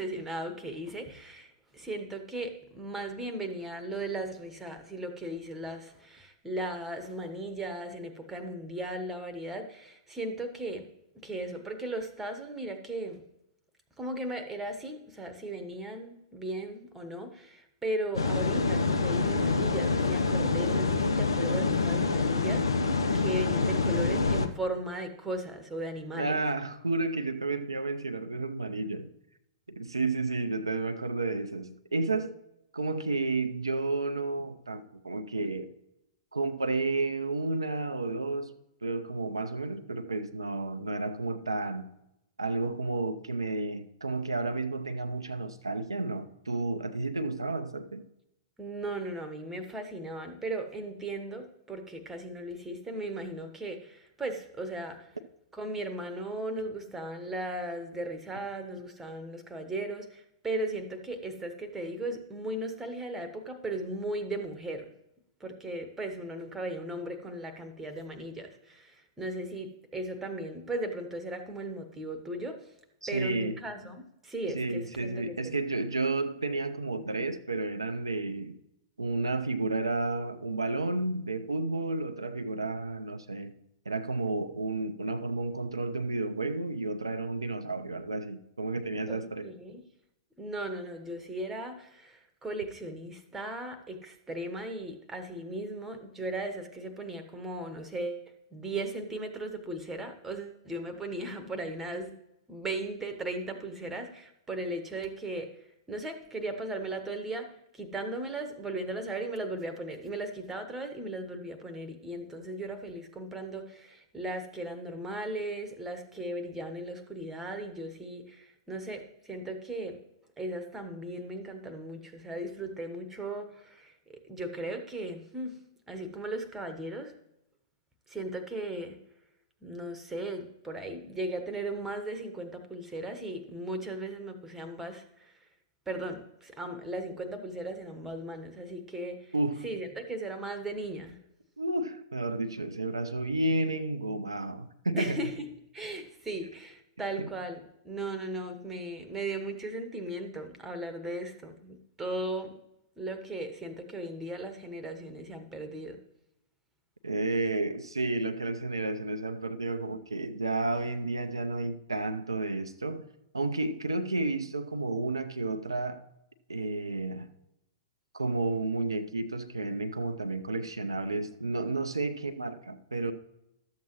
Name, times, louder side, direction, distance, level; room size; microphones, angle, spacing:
voice 1, 0.0-10.9 11.2-13.2 14.0-26.4 48.6-55.1 55.5-64.9 65.4-72.6 73.1-75.5 89.1-89.8 90.4-102.1 102.5-120.0 120.4-125.6 125.9-127.1 128.1-129.0 129.6-135.3 135.9-139.3 139.6-141.2 144.9-145.5 145.7-152.6 153.0-156.0, right 1 dB, 10° right, 1.0 m, -37 dB
sound 1, 18.2-24.5, left 3 dB, 70° left, 0.6 m, -26 dB
voice 2, 26.1-29.1 29.7-32.3 32.7-35.7 36.3-38.5 38.8-41.9 42.4-48.1 73.0-73.6 74.5-78.5 79.0-83.5 83.9-89.5 139.3-139.6 141.6-145.3 147.2-147.3 157.0-163.0 163.3-166.0 166.5-167.3 168.1-173.1, right 2 dB, 80° right, 0.5 m, -31 dB
12.5 x 7.5 x 3.0 m
figure-of-eight pair, 105°, 2 cm